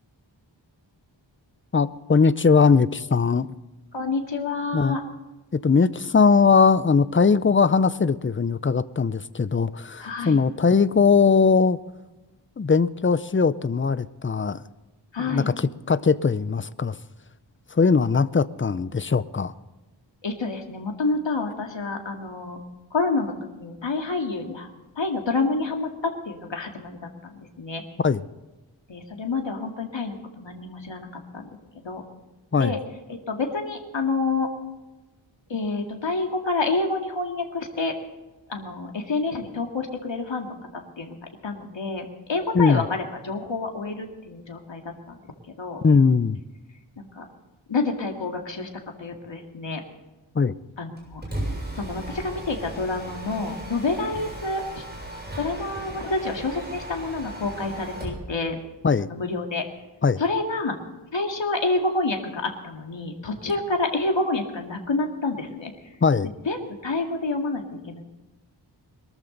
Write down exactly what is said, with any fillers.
あ、こんにちは、みゆきさん。こんにちは。あ、えっと、みゆきさんは、あの、タイ語が話せるというふうに伺ったんですけど、そはい。の、タイ語を勉強しようと思われた、なんかはい。きっかけといいますか、そういうのは何だったんでしょうか。えっとですね、もともとは私は、あの、コロナの時にタイ俳優に、タイのドラムにハマったっていうのが始まりだったんですね。はい、で、それまでは本当にタイのこと何も知らなかったんですけど、はい、で、えっと、別に、あの、えっと、タイ語から英語に翻訳して、あの、エスエヌエス に投稿してくれるファンの方っていうのがいたので、英語さえ分かええ、れば情報は追えるっていう状態だったんですけど、うん、なんか、なぜタイ語を学習したかというとですね、はい、あの、その私が見ていたドラマのノベライズ、ドラマの人たちを小説にしたものが公開されていて、はい、あの無料で。はい、それが、最初は英語翻訳があったのに、途中から英語翻訳がなくなったんですね。ではい、全部タイ語で読まないといけない。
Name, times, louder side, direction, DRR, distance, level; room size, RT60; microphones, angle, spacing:
voice 1, 1.7-3.6 4.7-5.0 5.5-11.8 12.6-14.6 15.2-17.0 17.7-19.5 28.0-28.2 32.5-32.7 42.5-42.9 45.8-46.4 50.3-50.5 58.8-59.1 60.0-60.2 66.0-66.3, left 5 dB, 25° left, 16 dB, 0.5 m, -20 dB
voice 2, 3.9-5.0 10.0-10.4 15.1-15.5 20.2-22.6 22.9-23.3 23.6-24.7 25.0-27.8 28.9-31.1 31.3-31.5 31.7-32.0 32.6-32.8 33.1-34.5 35.5-37.9 38.5-41.2 41.4-45.2 45.5-45.8 47.0-47.2 47.7-48.7 49.0-49.8 50.8-51.2 51.8-54.6 55.4-58.6 59.0-59.6 60.2-60.8 61.1-65.7 66.5-68.0, left 3 dB, 70° left, 3 dB, 2.2 m, -28 dB
Mechanisms, 51.0-58.2, right 1 dB, 20° right, 7.3 m, -36 dB
22.0 x 13.5 x 4.0 m, 1.1 s
wide cardioid pair, 80°, 46 cm